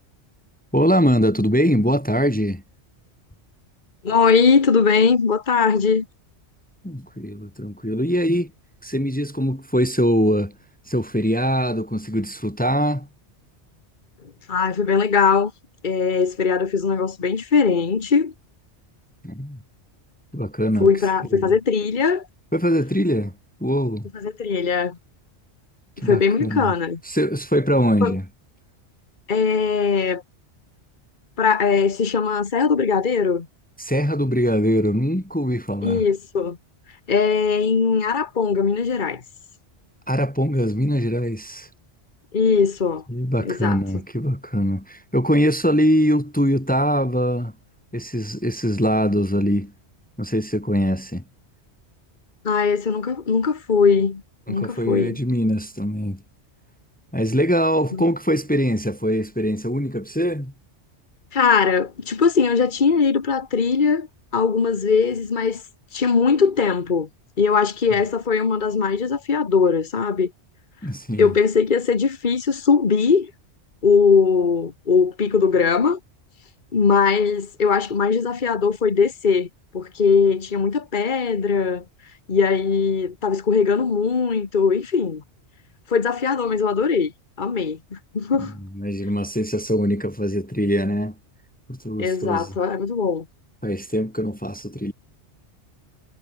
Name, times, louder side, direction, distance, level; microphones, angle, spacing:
voice 1, 0.7-2.6 6.8-8.5 8.8-10.5 10.9-13.1 19.2-19.6 20.3-20.9 21.3-21.4 22.5-23.3 23.6-24.1 26.0-26.7 27.1-28.2 33.8-36.0 40.1-41.7 43.1-47.5 47.9-49.7 50.2-51.2 54.5-56.2 57.1-60.5 70.8-71.3 88.7-91.1 91.7-92.5 93.6-94.9, equal, 5° left, 2.2 m, -22 dB
voice 2, 4.0-6.1 14.5-15.5 15.8-18.3 20.8-22.3 24.1-25.0 26.0-27.0 28.0-28.1 29.3-30.2 31.4-33.5 35.8-36.6 37.1-39.2 42.3-43.0 43.4-43.8 52.4-54.2 54.5-55.2 57.9-58.0 61.3-64.1 64.3-65.6 65.9-67.1 67.4-70.3 71.2-73.3 73.8-76.0 76.7-79.5 79.7-81.8 82.3-85.2 85.9-87.1 87.4-88.6 92.0-93.2, left 5 dB, 45° left, 1.6 m, -20 dB
omnidirectional pair, 1.2 m